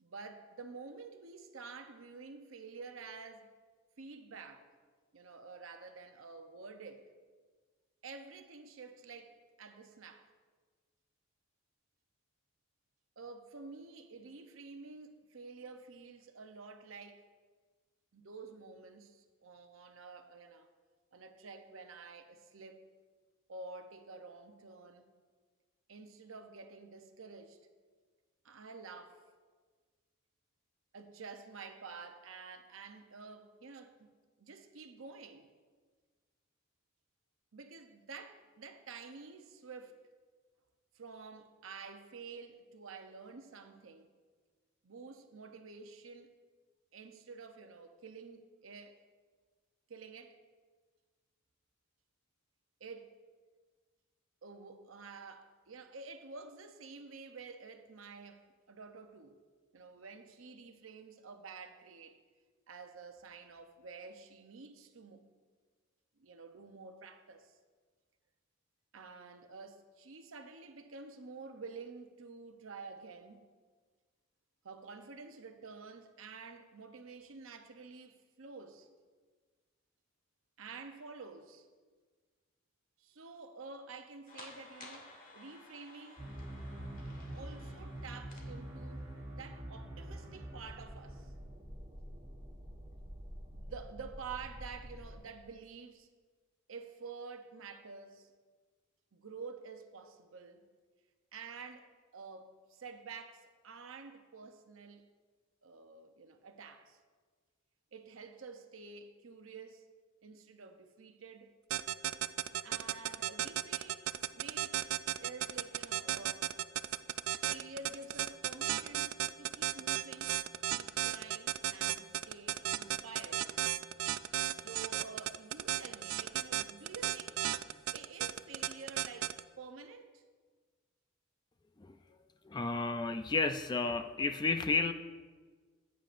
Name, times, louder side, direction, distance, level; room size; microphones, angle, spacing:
voice 1, 0.0-3.5 4.0-4.7 5.1-7.1 8.0-10.3 13.2-17.2 18.1-20.7 21.1-22.8 23.5-25.1 25.9-27.6 28.4-29.2 30.9-34.1 34.4-35.5 37.5-40.0 40.9-44.1 44.8-46.3 46.9-49.0 49.9-50.4 52.8-53.2 54.4-59.4 59.7-62.2 62.7-65.3 66.2-67.6 68.9-73.4 74.6-78.9 80.6-81.7 83.0-86.3 87.3-91.3 93.5-96.1 96.7-98.3 99.1-100.7 101.3-105.1 105.6-107.0 107.9-109.9 110.2-111.5 112.6-114.0 114.3-116.5 117.4-120.4 120.7-123.6 124.5-127.4 127.9-130.2, right 4 dB, 70° right, 0.7 m, -49 dB
sound 1, 84.3-89.5, left 2 dB, 40° left, 1.6 m, -56 dB
sound 2, 86.2-95.1, right 1 dB, 20° right, 2.5 m, -46 dB
sound 3, 111.7-129.4, right 13 dB, 90° right, 0.3 m, -34 dB
voice 2, 132.4-134.9, left 3 dB, 20° left, 0.3 m, -32 dB
14.0 x 9.0 x 2.6 m
head